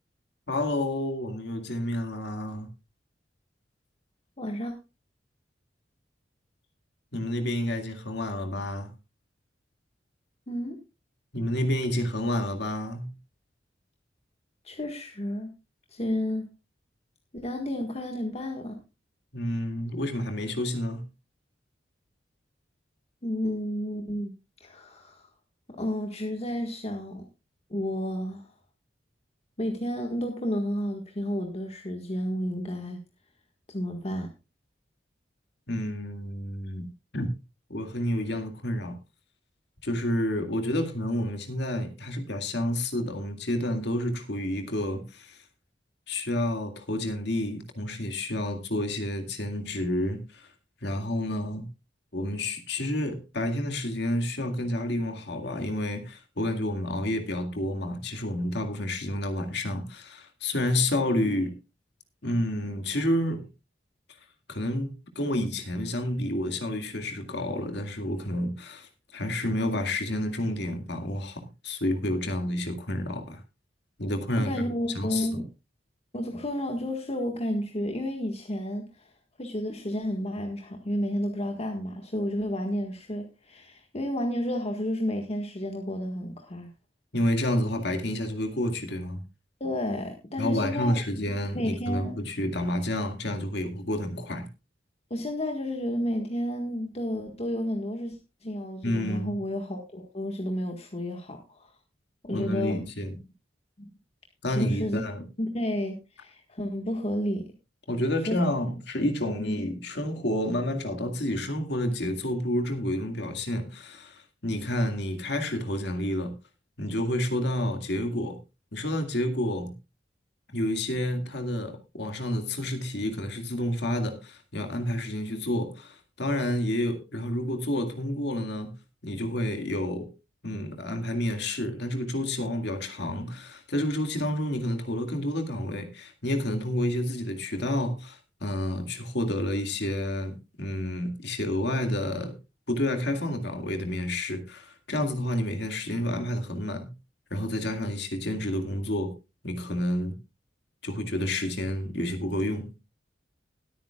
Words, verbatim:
Hello，我们又见面啦。晚上你们那边应该已经很晚了吧？嗯，你们那边已经很晚了吧？确实，今两点快两点半了。嗯，为什么还没休息呢？嗯，哦，只是在想，我每天都不能很好的平衡我的时间，我应该怎么办？嗯，我和你有一样的困扰，就是我觉得可能我们现在还是比较相似的，我们阶段都是处于一个需要投简历，同时也需要做一些兼职，然后呢，我们需其实白天的时间需要更加利用好吧，因为我感觉我们熬夜比较多嘛，其实我们大部分时间用在晚上，虽然效率，嗯，其实。可能跟我以前相比，我的效率确实是高了，但是我可能还是没有把时间的重点把握好，所以会有这样的一些困扰吧。你的困扰应该很我感觉我相似。我的困扰就是，我感觉因为以前会觉得时间很漫长，因为每天都不知道干嘛，所以我就会晚点睡。因为晚点睡的好处就是每天时间都过得很快。因为这样子的话，白天一下就会过去，对吗？对，但然后是现在晚上的时间，每你可能会天，去打麻将，这样就会会过得很快。我现在就是觉得每天的都有很多事情要做，然后嗯，我有好多东西都没有处理好，我我能理觉得解。当这个时间你在分配很不合理，我觉得这非常，样是一种你生活慢慢找到自己生活的节奏步入正轨的一种表现。你看，你开始投简历了，你就会收到结果。你收到结果，有一些它的网上的测试题可能是自动发的，你要安排时间去做。当然也有，然后如果做了通过了呢，你就会有嗯安排面试，但这个周期往往比较长。在这个周期当中，你可能投了更多的岗位。你也可能通过一些自己的渠道，嗯、去获得了一些嗯一些额外的不对外开放的岗位的面试。这样子的话，你每天时间就安排的很满，然后再加上一些兼职的工作，你可能就会觉得时间有些不够用。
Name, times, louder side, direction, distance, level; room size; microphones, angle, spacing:
voice 1, 0.5-2.7 7.1-8.9 11.3-13.1 19.3-21.1 35.7-37.3 37.7-39.0 39.8-45.4 46.1-50.5 50.8-51.7 52.1-61.6 62.2-63.5 64.5-73.4 74.0-75.4 87.1-89.2 90.4-94.5 98.8-99.4 102.3-103.2 104.4-105.3 107.9-116.3 116.8-118.4 118.7-119.7 120.5-128.8 129.0-130.1 130.4-142.3 142.7-146.9 147.3-149.1 149.4-150.2 150.8-152.8, left 1 dB, 65° left, 2.1 m, -29 dB
voice 2, 4.4-4.7 10.5-10.8 14.6-15.5 15.9-16.5 17.3-18.8 23.2-24.3 24.6-25.3 25.8-27.2 27.7-28.5 29.6-33.0 33.7-34.3 74.4-75.4 76.1-79.1 79.4-86.7 89.6-90.9 91.5-92.2 95.1-98.2 98.4-101.7 102.2-102.8 103.8-103.9 104.5-105.0 105.4-107.4 108.3-108.4 108.6-108.7 109.4-109.7, left 1 dB, 35° left, 1.7 m, -31 dB
20.5 x 9.2 x 2.4 m
head